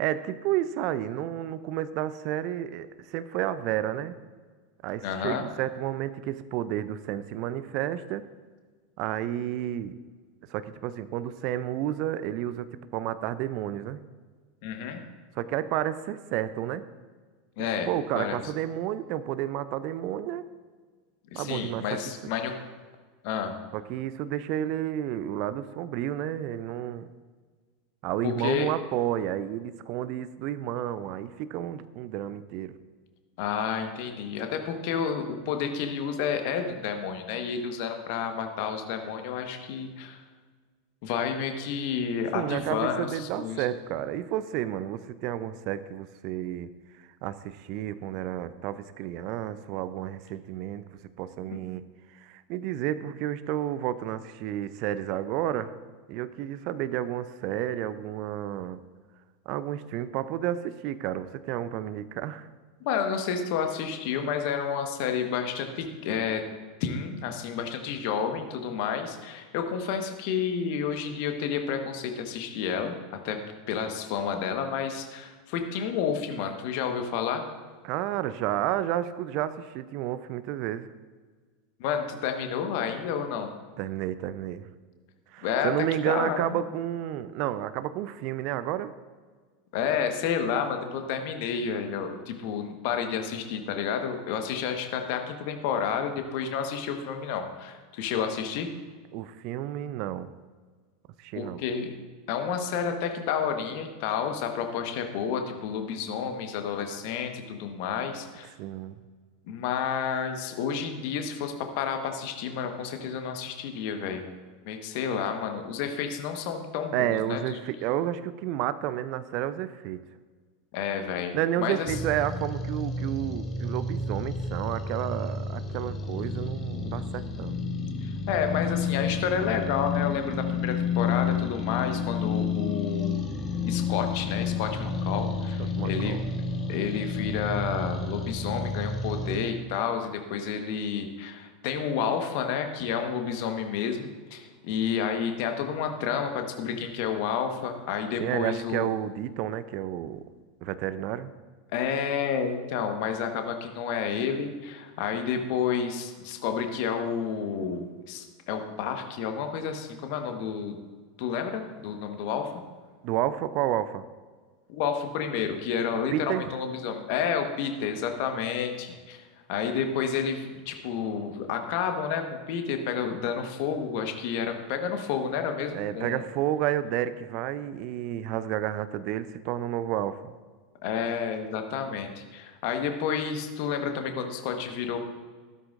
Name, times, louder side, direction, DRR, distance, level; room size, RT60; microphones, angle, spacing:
voice 1, 0.0-4.1 4.8-8.2 9.0-9.9 10.5-12.7 12.9-14.0 15.4-16.8 17.9-20.4 21.3-21.8 23.7-27.1 28.0-32.7 42.3-46.7 47.2-50.8 51.2-51.8 52.1-55.7 56.1-58.8 59.5-62.5 77.8-80.9 83.8-84.7 85.3-88.9 99.1-100.3 101.2-101.6 108.6-109.0 116.9-120.0 121.3-127.6 135.6-136.2 148.2-150.2 150.6-151.3 163.0-164.0 165.9-166.5 175.7-180.2, right 12 dB, 50° right, 14 dB, 0.5 m, -31 dB
voice 2, 5.0-5.5 14.6-15.0 17.6-17.9 18.1-18.4 21.3-22.5 23.2-23.5 28.2-28.7 33.4-40.2 41.0-43.6 51.5-51.6 62.8-66.4 66.8-73.4 73.7-77.4 81.8-83.5 85.4-86.6 89.7-98.7 101.3-101.9 102.3-108.5 109.5-114.2 114.6-117.6 120.7-121.9 128.0-133.2 133.7-136.2 136.7-148.9 151.7-160.8 161.2-162.5 164.7-169.2 169.5-176.2 180.8-185.0, left 7 dB, 55° left, 5 dB, 1.3 m, -30 dB
sound 1, 121.9-139.4, left 4 dB, 20° left, 1.4 m, -30 dB
14.0 x 12.5 x 2.6 m, 1.5 s
figure-of-eight pair, 85°, 0 cm